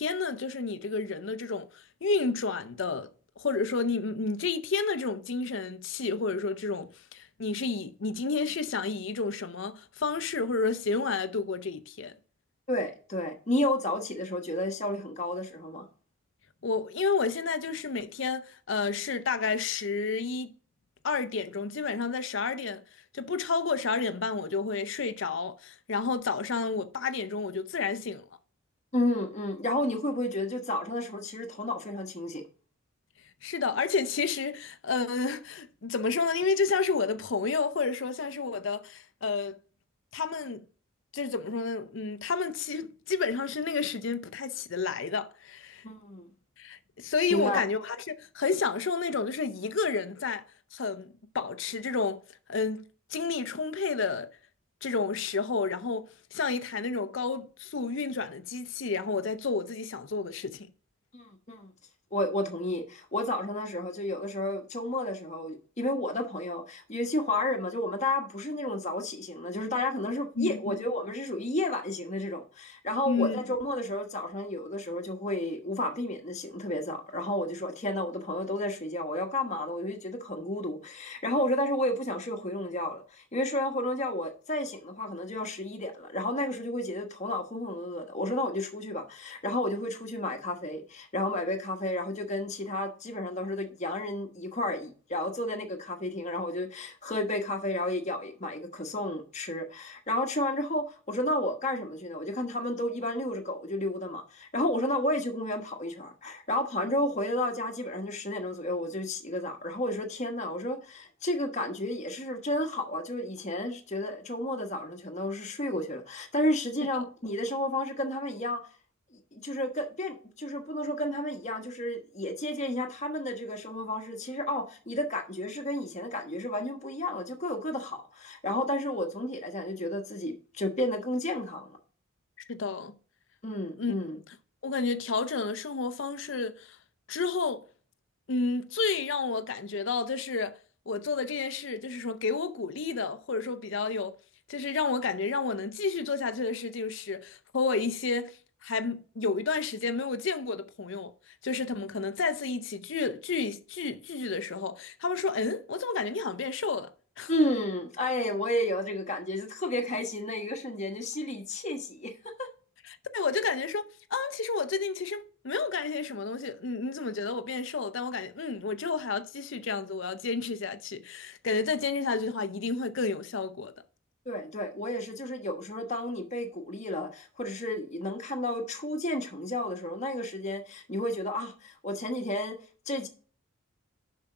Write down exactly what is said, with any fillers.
天呢，就是你这个人的这种运转的，或者说你你这一天的这种精神气，或者说这种你是以你今天是想以一种什么方式或者说行为来度过这一天。对对，你有早起的时候觉得效率很高的时候吗？我因为我现在就是每天呃是大概十一二点钟，基本上在十二点就不超过十二点半我就会睡着，然后早上我八点钟我就自然醒了。嗯嗯，然后你会不会觉得就早上的时候其实头脑非常清醒？是的，而且其实，呃，怎么说呢？因为就像是我的朋友，或者说像是我的，呃，他们就是怎么说呢？嗯，他们基基本上是那个时间不太起得来的，嗯，所以我感觉明白。我还是很享受那种，就是一个人在很保持这种嗯精力充沛的这种时候，然后像一台那种高速运转的机器，然后我在做我自己想做的事情。嗯嗯，我我同意。我早上的时候，就有的时候周末的时候，因为我的朋友，尤其华人嘛，就我们大家不是那种早起型的，就是大家可能是夜，我觉得我们是属于夜晚型的这种。然后我在嗯，周末的时候，早上有的时候就会无法避免的醒特别早，然后我就说天呐，我的朋友都在睡觉，我要干嘛呢？我就觉得很孤独。然后我说，但是我也不想睡回笼觉了，因为睡完回笼觉，我再醒的话，可能就要十一点了，然后那个时候就会觉得头脑浑浑噩噩的。我说那我就出去吧，然后我就会出去买咖啡。然后买杯咖啡，然后就跟其他基本上都是洋人一块儿，然后坐在那个咖啡厅，然后我就喝一杯咖啡，然后也咬一买一个可颂吃，然后吃完之后，我说那我干什么去呢？我就看他们都一般遛着狗就溜达嘛，然后我说那我也去公园跑一圈然后跑完之后回到家，基本上就十点钟左右，我就洗个澡，然后我就说天呐，我说这个感觉也是真好啊，就是以前觉得周末的早上全都是睡过去了，但是实际上你的生活方式跟他们一样。就是跟变，就是不能说跟他们一样，就是也借鉴一下他们的这个生活方式。其实哦，你的感觉是跟以前的感觉是完全不一样的，就各有各的好。然后，但是我总体来讲就觉得自己就变得更健康了。是的。嗯，嗯嗯我感觉调整了生活方式之后，嗯，最让我感觉到就是我做的这件事，就是说给我鼓励的，或者说比较有，就是让我感觉让我能继续做下去的事，就是和我一些还有一段时间没有见过的朋友，就是他们可能再次一起聚聚聚聚聚的时候，他们说，嗯，我怎么感觉你好像变瘦了？嗯，哎，我也有这个感觉，就特别开心的一个瞬间，就心里窃喜。对，我就感觉说，啊，其实我最近其实没有干一些什么东西，嗯，你怎么觉得我变瘦了？但我感觉，嗯，我之后还要继续这样子，我要坚持下去，感觉再坚持下去的话，一定会更有效果的。对对，我也是，就是有时候当你被鼓励了，或者是能看到初见成效的时候，那个时间你会觉得啊，我前几天这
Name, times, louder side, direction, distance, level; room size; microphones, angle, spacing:
voice 1, 0.0-3.1 3.4-12.1 16.6-20.5 21.0-22.8 23.1-28.2 33.4-39.5 40.1-40.6 41.1-45.8 46.6-50.4 50.7-51.1 51.3-52.2 52.5-52.8 53.1-54.3 54.8-60.7 70.4-70.9 73.1-73.4 116.9-117.0 132.5-132.9 133.8-133.9 134.6-136.8 137.1-137.6 138.3-140.5 140.9-144.1 144.5-148.4 148.6-151.1 151.4-156.9 157.2-157.3 162.9-163.8 164.1-173.7, left 4 dB, 65° left, 0.6 m, -30 dB
voice 2, 12.7-15.9 28.9-32.4 45.8-46.3 47.3-47.6 61.1-61.7 62.1-118.6 119.3-131.8 133.4-134.2 157.3-162.1 162.4-162.5 174.3-182.6 182.9-183.1, left 1 dB, 35° left, 1.2 m, -32 dB
7.1 x 5.6 x 4.8 m
head